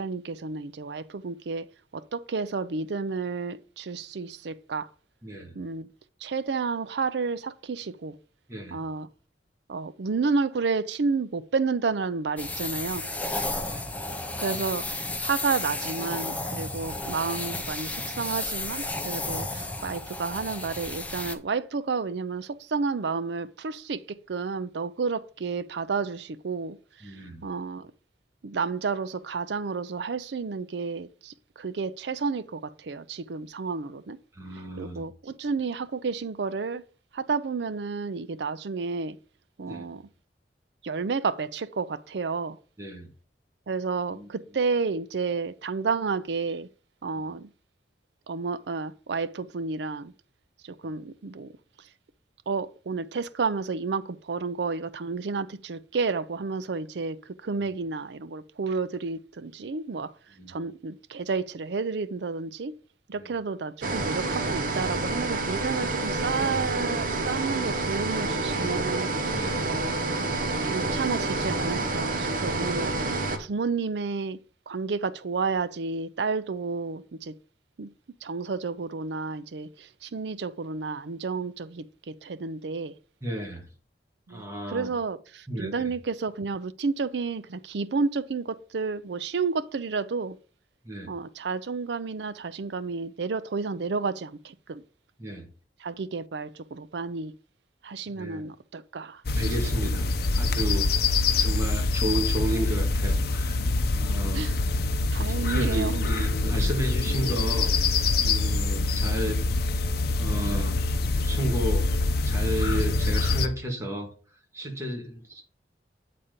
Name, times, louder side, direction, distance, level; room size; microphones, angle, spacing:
voice 1, 0.0-4.9 5.5-5.9 6.2-8.2 8.7-9.1 9.7-13.1 14.4-27.2 27.4-27.9 28.4-34.2 34.8-36.8 37.1-39.2 39.6-40.1 40.8-42.6 43.7-46.7 47.0-47.5 48.3-50.1 50.6-51.5 51.8-51.9 52.5-60.1 60.5-62.8 63.1-70.1 70.6-74.4 74.7-77.3 77.8-77.9 78.2-82.9 84.3-90.4 91.1-94.8 95.8-97.3 97.8-99.7 104.3-104.6 105.1-106.1, right 4 dB, 70° right, 0.5 m, -31 dB
voice 2, 5.2-5.6 8.5-8.8 13.3-13.8 19.5-19.7 27.0-27.4 34.3-35.1 39.7-39.9 42.8-43.1 44.1-44.3 57.6-57.7 60.4-60.5 63.2-63.3 69.3-69.7 83.2-83.7 84.3-84.9 85.5-85.9 90.8-91.1 95.2-95.5 98.1-98.4 99.4-100.1 100.3-101.0 101.4-103.6 103.9-104.5 105.1-107.7 108.2-109.9 110.2-110.8 111.2-111.9 112.2-114.1 114.5-115.4, right 1 dB, 15° right, 1.9 m, -33 dB
sound 1, 12.4-21.4, left 2 dB, 10° left, 0.7 m, -33 dB
sound 2, 63.8-73.4, right 2 dB, 50° right, 1.1 m, -28 dB
sound 3, 99.3-113.5, left 3 dB, 60° left, 0.7 m, -25 dB
8.6 x 4.2 x 5.1 m
head